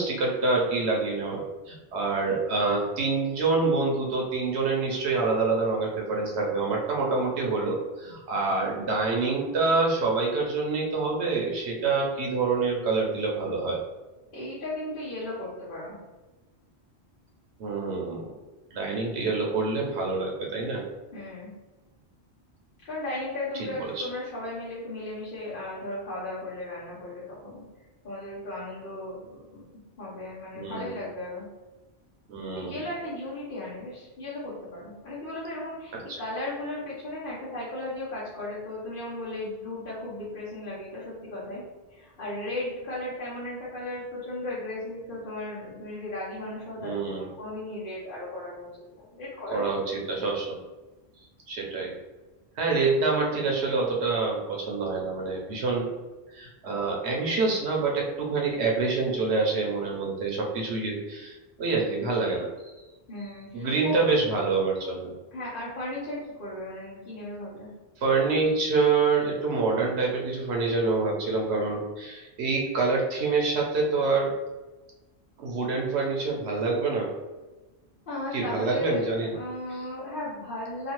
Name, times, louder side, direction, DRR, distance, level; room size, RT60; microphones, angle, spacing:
voice 1, 0.0-13.8 17.6-18.3 18.7-20.8 23.5-24.0 30.5-30.9 32.3-32.8 36.1-36.2 46.8-47.3 49.5-50.6 51.5-52.0 52.6-55.9 56.3-62.5 63.5-65.1 68.0-74.3 75.4-77.1 78.3-79.4, right 3 dB, 75° right, -1 dB, 0.9 m, -26 dB
voice 2, 14.3-15.9 21.1-21.5 22.8-27.6 28.0-29.6 30.0-31.5 32.5-41.6 41.9-49.8 63.1-64.1 65.3-67.7 78.1-80.9, left 2 dB, 55° left, -9 dB, 1.0 m, -36 dB
2.9 x 2.3 x 3.0 m, 1.1 s
omnidirectional pair, 1.1 m